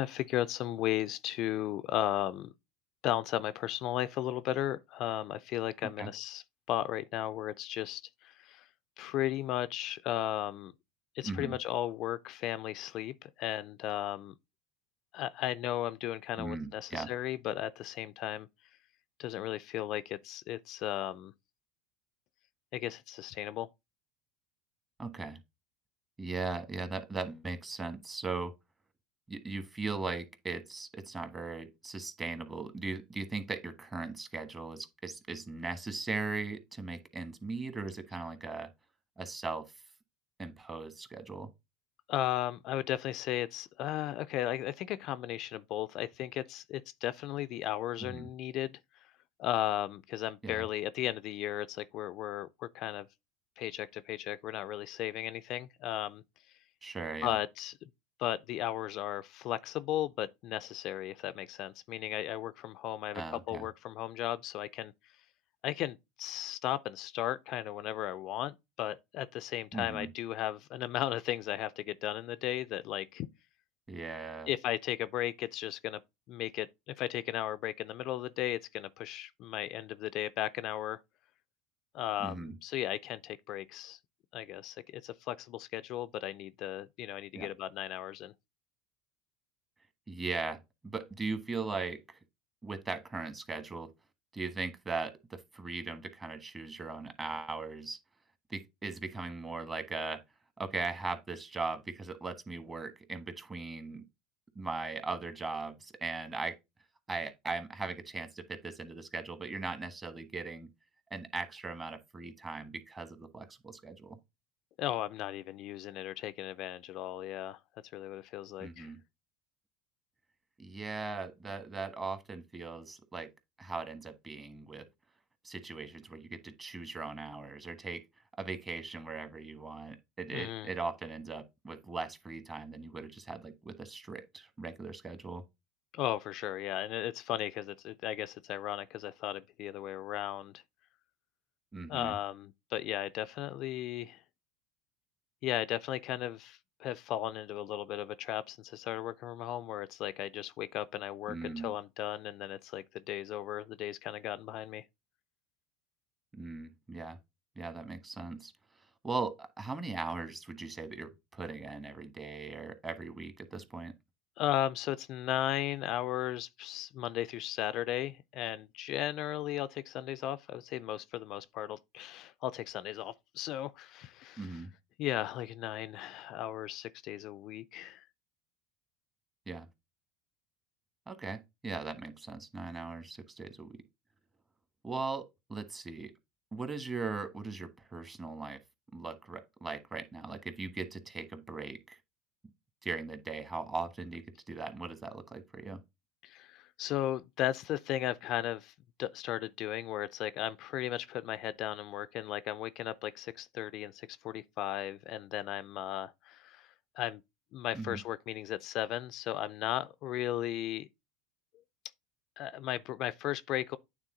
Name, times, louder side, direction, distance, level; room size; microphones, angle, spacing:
voice 1, 0.0-2.5 3.0-8.7 9.0-10.7 11.2-14.3 15.1-18.5 19.2-21.3 22.7-23.7 42.1-48.8 49.4-53.1 53.6-56.2 57.2-57.9 58.2-64.9 65.6-73.3 74.5-76.0 76.3-81.0 81.9-84.0 84.3-88.3 114.8-117.6 117.9-118.9 130.3-130.7 135.9-140.5 141.9-144.2 145.4-154.8 164.4-174.6 175.0-178.0 196.2-198.7 199.0-207.2 207.5-210.9 212.4-213.8, left 13 dB, 55° left, 0.4 m, -36 dB
voice 2, 11.2-11.6 16.4-17.1 25.0-25.4 26.2-28.5 29.3-38.7 39.2-39.6 40.4-41.5 48.0-48.3 50.4-50.6 56.8-57.4 63.1-63.7 69.7-70.1 73.9-74.5 82.2-82.6 87.3-87.5 90.1-92.2 92.6-93.9 94.3-98.0 98.5-100.2 100.6-104.0 104.5-106.5 107.1-110.7 111.1-114.2 118.6-119.0 120.6-123.3 123.6-124.9 125.4-128.0 128.4-135.4 141.7-142.1 151.3-151.7 156.3-157.2 157.6-158.5 159.0-163.9 174.4-174.7 179.5-179.7 181.1-183.8 184.8-186.1 186.5-188.6 188.9-192.0 192.8-195.8 207.7-208.0, right 3 dB, 20° right, 1.3 m, -39 dB
9.0 x 3.6 x 3.7 m
hypercardioid pair, 85°, 0 cm